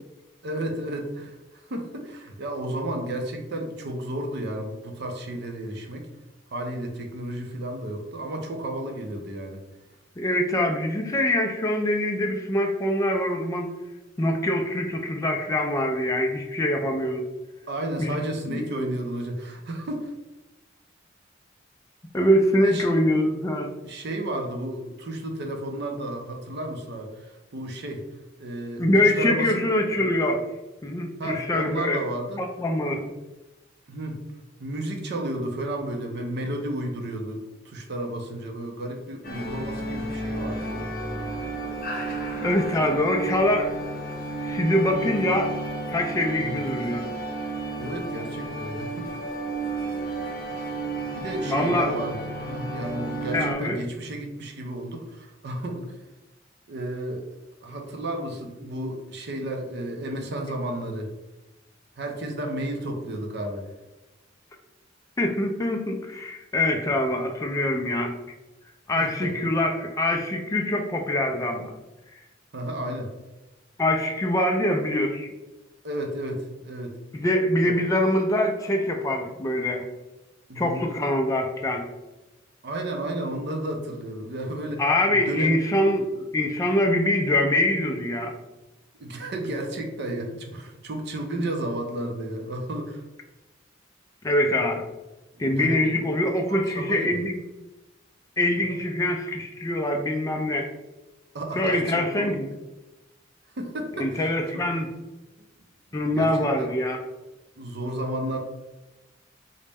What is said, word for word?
Evet, evet. Ya o zaman gerçekten çok zordu ya bu tarz şeylere erişmek. Haliyle teknoloji falan da yoktu ama çok havalı geliyordu yani. Evet abi, düşünsene ya, şu an elinde bir smartfonlar var, o zaman Nokia otuz üç otuzlar falan vardı, yani hiçbir şey yapamıyordun. Aynen, sadece Müzik, Snake oynuyordun hocam. evet, Bir de Snake ş- oynuyordun ha. şey vardı, bu tuşlu telefonlar da hatırlar mısın abi? Bu şey e, Böyle tuşlara çekiyorsun, basıp açılıyor. Hı hı, ha tuşlar onlar da böyle vardı. patlamalı. Hı. Müzik çalıyordu falan böyle ve melodi uyduruyordu tuşlara basınca, böyle garip bir uygulaması gibi bir şey vardı. Evet abi, o çağlar şimdi bakınca kaç evli gibi duruyor. Evet, gerçekten öyle. Bir de şeyler Valla, var. Yani ne gerçekten abi? geçmişe gitmiş gibi olduk. Eee, hatırlar mısın bu şeyler, eee, M S N zamanları? Herkesten mail topluyorduk abi. Evet abi, hatırlıyorum ya. I C Q'lar, I C Q çok popülerdi ama. Aynen. I C Q vardı ya, biliyorsun. Evet, evet, evet. Bir de, bir de biz aramızda chat yapardık böyle. Çoklu Hmm. kanallar falan. Aynen, aynen, onları da hatırlıyorum. Yani böyle Abi, dönem insan, insanlar birbirini dövmeye gidiyordu ya. gerçekten ya çok, çok çılgınca zamanlardı ya. Evet abi. E, bir Böyle bir, evlilik oluyor. Okul çıkışı patlama gibi. elli, elli kişi falan sıkıştırıyorlar, bilmem ne. Çok Ay, çok enteresan, komik. Çok enteresan durumlar vardı gerçekten ya. zor zamanlar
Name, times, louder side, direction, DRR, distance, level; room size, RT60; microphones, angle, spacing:
voice 1, 0.4-6.1 6.5-9.6 17.7-20.1 22.6-23.0 23.8-28.0 28.4-29.6 31.2-32.4 32.9-33.1 33.9-34.2 34.6-40.9 46.4-46.7 47.8-49.2 51.1-56.0 56.7-57.2 57.6-61.1 62.0-63.7 69.0-69.3 72.5-73.1 75.8-77.0 77.6-77.8 80.5-81.0 82.6-84.8 85.1-85.5 89.0-93.0 95.3-96.0 96.5-97.2 98.6-98.7 101.3-102.3 103.6-104.6 105.9-106.7 107.6-108.4, right 1 dB, 60° right, 3 dB, 0.5 m, -32 dB
voice 2, 10.2-13.7 14.2-17.3 18.0-18.2 18.5-18.9 22.1-23.7 28.8-30.4 30.8-32.0 32.4-33.0 42.4-43.7 44.4-45.5 45.9-47.0 51.4-51.9 53.3-53.8 65.2-68.2 68.9-71.7 73.8-75.3 77.1-79.9 80.6-81.9 84.8-88.3 94.2-94.8 95.4-97.4 98.4-100.7 101.6-102.5 104.0-104.9 105.9-107.0, left 1 dB, 15° left, 3 dB, 0.3 m, -24 dB
cathedral barcelona, 39.2-53.5, right 2 dB, 50° left, 0.7 m, -32 dB
3.9 x 2.1 x 3.3 m, 1.1 s
head